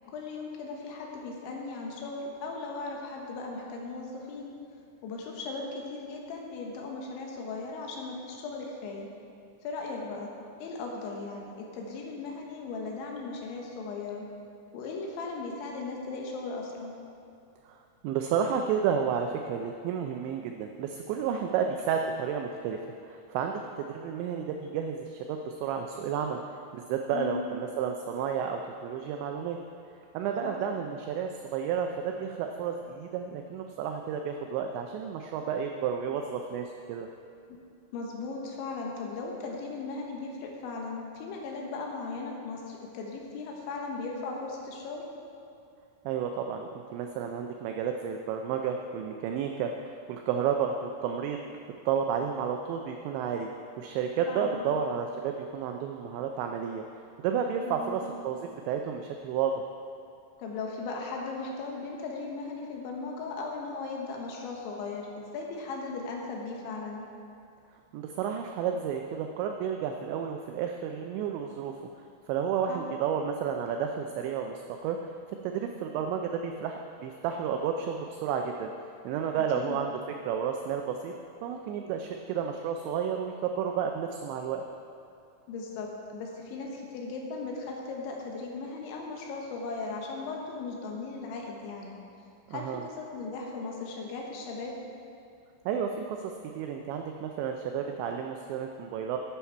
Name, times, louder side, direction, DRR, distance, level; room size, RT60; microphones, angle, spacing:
voice 1, 0.1-4.6 5.0-9.1 9.6-10.3 10.6-14.2 14.7-16.9 27.1-27.5 30.4-30.6 37.9-45.1 54.3-54.7 57.6-58.0 60.4-67.0 72.7-72.8 79.6-79.8 85.5-92.0 92.5-94.7, left 3 dB, 75° left, 0 dB, 3.3 m, -37 dB
voice 2, 18.0-22.8 23.1-26.4 26.7-29.6 30.1-37.1 46.1-51.4 51.9-53.5 53.8-56.8 57.2-59.5 67.9-71.7 72.3-75.1 75.4-78.7 79.0-79.9 80.3-81.1 81.4-84.6 92.5-92.8 95.7-99.2, right 7 dB, 90° right, 4 dB, 2.5 m, -31 dB
12.5 x 8.6 x 4.5 m, 2.5 s
omnidirectional pair, 5.8 m